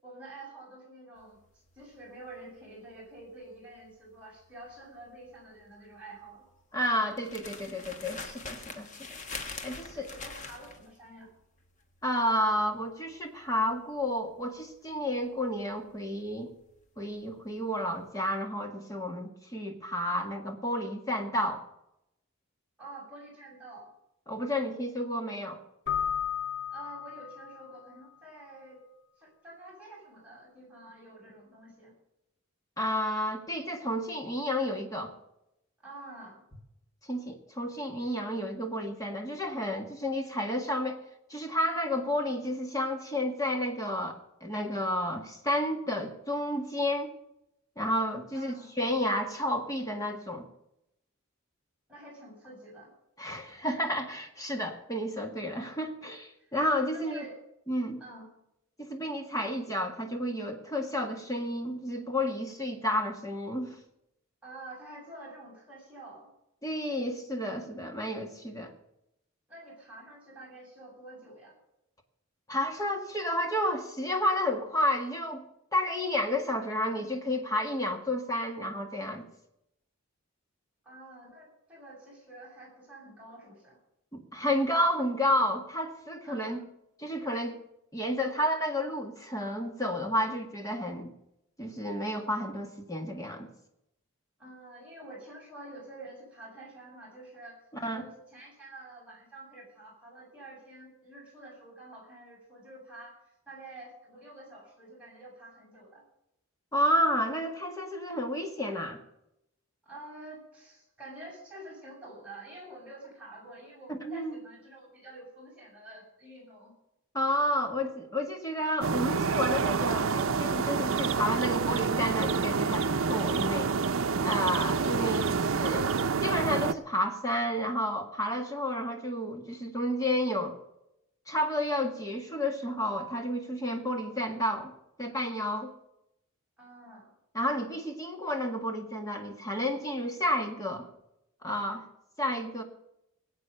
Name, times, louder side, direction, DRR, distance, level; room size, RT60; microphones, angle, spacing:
voice 1, 0.0-1.4 1.7-6.4 9.9-11.3 22.8-23.9 26.7-28.8 29.2-31.9 35.8-36.4 48.3-48.7 51.9-52.9 56.9-57.3 58.0-58.3 64.4-66.3 69.5-71.5 80.8-83.8 86.2-86.6 94.4-103.2 103.5-106.0 109.8-116.7 136.6-137.1, right 2 dB, 5° right, -5 dB, 7.3 m, -48 dB
sound 1, 1.2-17.4 17.6-18.0, left 3 dB, 35° left, 1.3 m, -45 dB
voice 2, 6.7-8.9 9.6-10.1 12.0-16.5 17.0-21.6 24.3-25.6 32.8-35.1 37.1-41.0 41.3-47.1 47.8-50.4 53.2-57.2 57.7-58.0 58.8-63.8 66.6-68.7 72.5-75.4 75.7-79.2 84.1-86.6 87.0-87.6 87.9-91.1 91.6-93.5 97.8-98.1 106.7-109.0 113.9-114.3 117.1-123.7 124.2-125.9 126.2-130.6 131.3-135.7 137.3-140.9 141.4-141.8 142.2-142.6, left 1 dB, 15° left, 3 dB, 1.8 m, -31 dB
Keyboard (musical), 25.9-27.7, left 8 dB, 55° left, 2.3 m, -33 dB
sound 2, 118.8-126.7, right 5 dB, 75° right, 0.6 m, -28 dB
19.5 x 8.4 x 6.7 m, 0.83 s
head